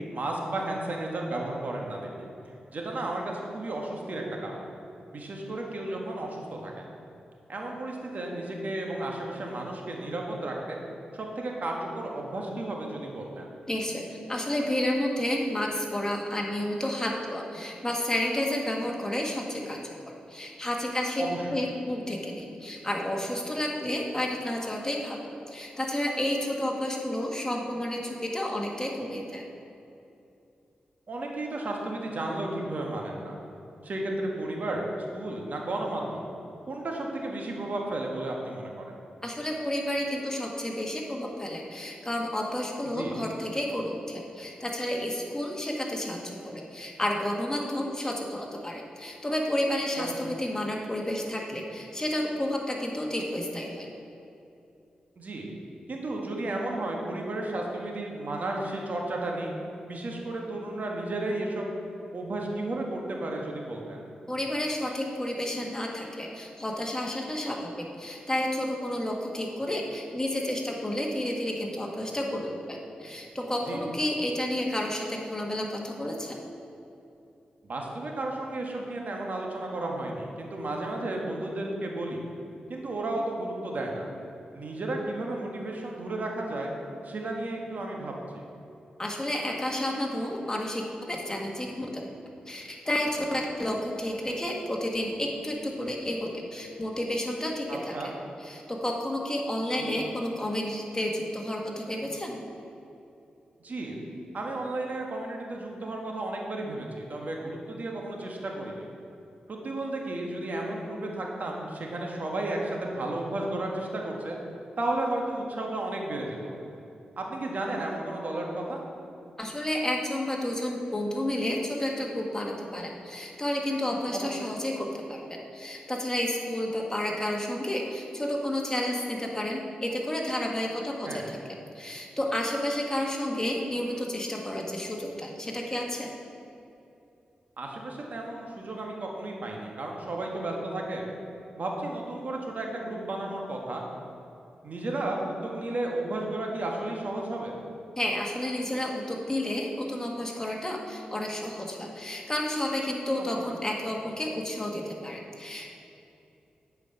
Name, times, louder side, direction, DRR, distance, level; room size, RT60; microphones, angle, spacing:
voice 1, 0.1-2.0 2.7-4.6 5.1-6.9 7.5-10.8 11.1-13.5 21.2-21.5 31.1-33.4 33.8-34.8 35.1-36.2 36.7-38.9 42.9-43.1 49.9-50.1 55.2-55.5 55.9-59.5 59.8-61.7 62.1-64.0 73.6-73.8 77.6-82.2 82.7-84.0 84.5-86.7 87.0-88.5 97.7-98.1 99.8-100.1 103.6-104.0 104.3-108.9 109.5-114.4 114.8-116.5 117.2-118.8 124.1-124.4 131.0-131.2 137.6-141.1 141.6-143.8 144.6-147.6 153.2-153.3, right 2 dB, 60° right, 0 dB, 1.5 m, -33 dB
voice 2, 13.7-19.8 20.3-21.2 21.5-25.2 25.5-29.4 39.2-53.9 64.3-67.7 68.0-76.4 89.0-92.0 92.5-97.9 98.4-102.4 119.4-131.4 131.7-136.1 148.0-155.7, left 1 dB, 20° left, 0 dB, 1.7 m, -31 dB
8.2 x 5.0 x 5.9 m, 2.7 s
supercardioid pair, 45°, 3 cm